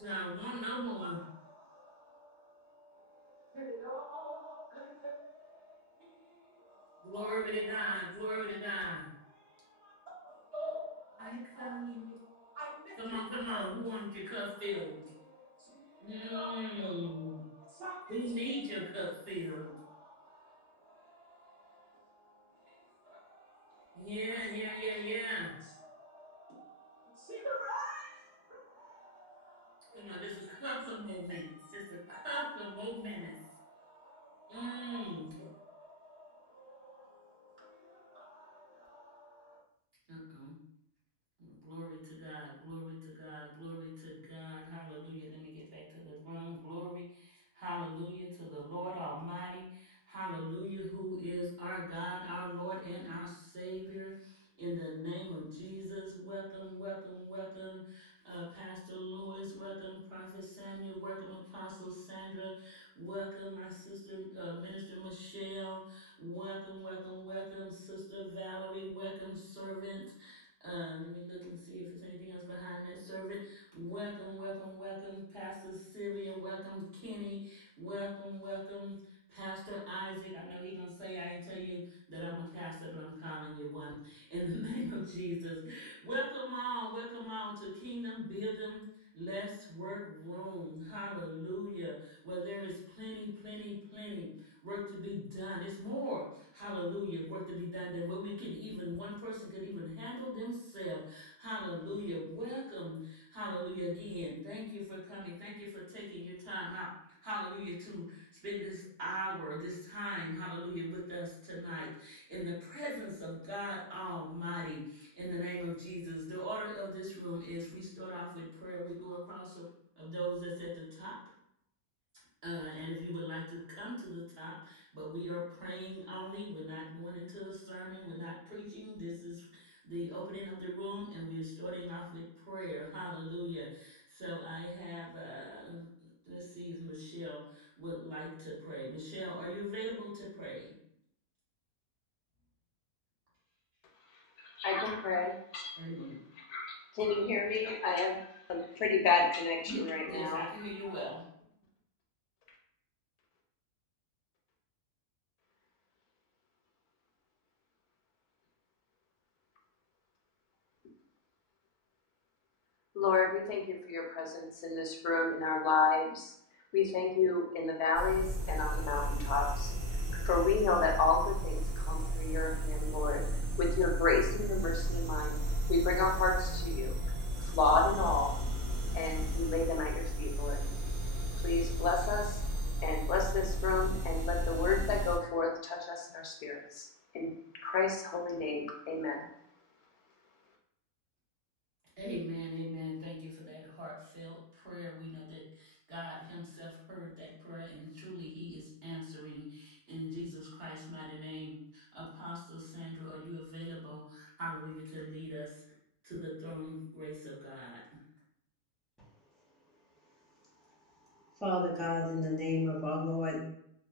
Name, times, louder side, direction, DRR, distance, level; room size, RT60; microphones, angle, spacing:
voice 1, 0.0-1.2 3.5-4.2 5.0-5.1 7.1-9.0 10.5-10.8 11.2-12.0 12.6-12.7 13.0-14.1 14.3-14.9 16.0-17.3 17.8-19.7 24.0-25.5 27.4-28.0 30.0-30.3 30.6-31.4 32.2-33.1 34.5-35.2 41.7-42.0 42.2-42.4 42.6-42.8 43.3-43.9 44.4-44.5 44.9-45.1 46.3-46.9 47.6-48.2 48.5-49.6 50.1-53.2 53.5-54.1 54.6-56.9 57.3-57.8 58.3-60.2 60.6-62.5 63.0-65.8 66.2-67.7 68.1-70.0 70.6-70.9 71.7-71.8 72.3-73.3 73.8-77.4 77.8-78.9 79.4-81.8 82.1-83.9 84.3-85.5 86.0-87.5 87.8-88.8 89.2-89.5 89.8-90.0 90.2-91.9 92.2-92.7 93.0-94.2 94.7-96.2 96.6-99.3 99.6-101.0 101.4-102.9 103.4-104.6 105.1-105.5 105.9-106.0 106.5-106.8 107.3-108.0 108.4-108.7 109.0-111.2 111.6-111.9 112.3-114.8 115.2-118.2 118.6-119.4 120.1-120.7 121.0-121.1 122.4-123.4 123.8-124.5 125.0-129.1 129.9-132.0 132.5-133.6 134.2-135.5 136.3-137.4 137.8-138.3 138.7-140.1 140.4-140.6 145.8-146.1 149.6-149.8 150.1-151.1 192.0-193.1 193.5-194.2 194.7-194.9 195.3-195.4 195.9-197.0 197.5-197.6 198.0-199.4 199.9-200.2 200.6-201.5 202.2-204.0 204.4-205.4 206.2-207.1 207.4-207.5, equal, 45° right, -8 dB, 1.4 m, -40 dB
voice 2, 144.4-145.8 146.5-148.2 148.5-150.4 162.9-166.3 166.7-169.7 170.2-173.2 173.6-175.4 175.7-176.9 177.4-178.3 178.9-180.6 181.4-182.4 182.8-186.9 187.1-187.3 187.6-189.3, left 4 dB, 85° left, 1 dB, 1.1 m, -31 dB
sound 1, 167.9-185.2, equal, 70° right, 1.0 m, -34 dB
voice 3, 211.4-213.4, left 2 dB, ahead, -9 dB, 0.4 m, -32 dB
2.9 x 2.3 x 2.3 m, 0.71 s
omnidirectional pair, 1.6 m